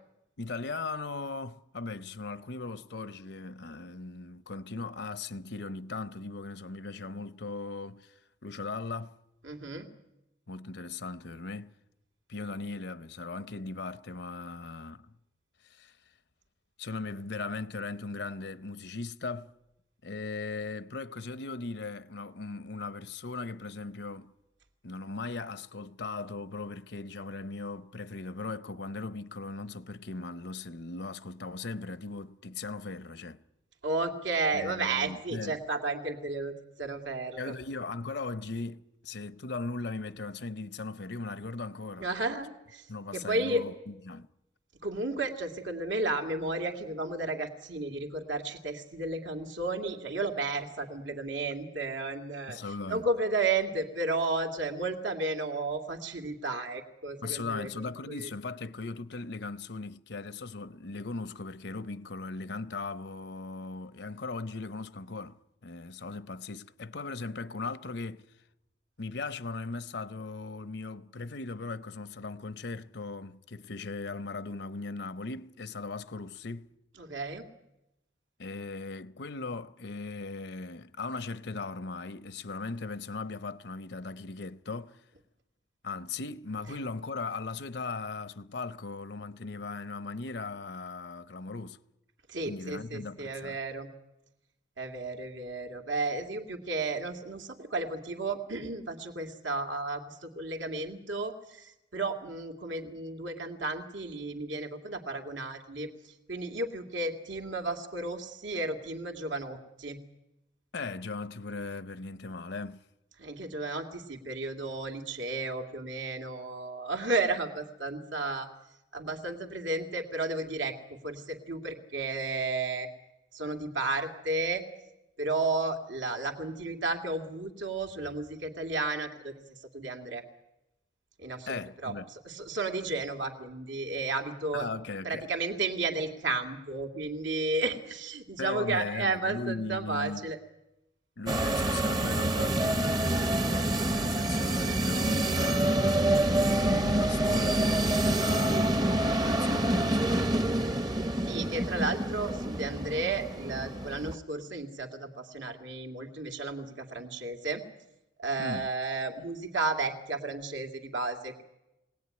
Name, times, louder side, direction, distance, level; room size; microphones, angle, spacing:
voice 1, 0.4-9.2 10.5-11.8 12.3-15.1 15.6-16.0 16.8-19.5 20.0-24.3 24.8-33.4 34.5-35.6 37.4-42.1 42.9-44.3 52.5-53.1 57.2-68.2 69.0-76.7 78.4-85.0 85.8-91.8 92.4-93.6 110.7-112.8 131.5-132.1 134.5-135.3 138.4-140.3 141.2-146.2 146.4-150.3 158.4-158.7, left 3 dB, 65° left, 0.8 m, -38 dB
voice 2, 9.4-9.9 33.8-36.5 36.8-37.5 42.0-42.9 43.1-43.6 44.8-52.6 52.9-57.7 58.1-58.3 77.0-77.4 92.3-93.9 94.8-105.9 106.3-110.0 113.2-118.5 118.9-122.9 123.3-124.6 125.2-129.3 129.7-130.2 131.2-131.9 132.3-134.7 135.0-140.4 150.8-151.0 151.3-157.6 158.2-161.4, right 3 dB, 85° right, 2.5 m, -33 dB
sound 1, 141.3-154.2, right 1 dB, 20° right, 0.7 m, -27 dB
23.0 x 17.5 x 9.6 m
head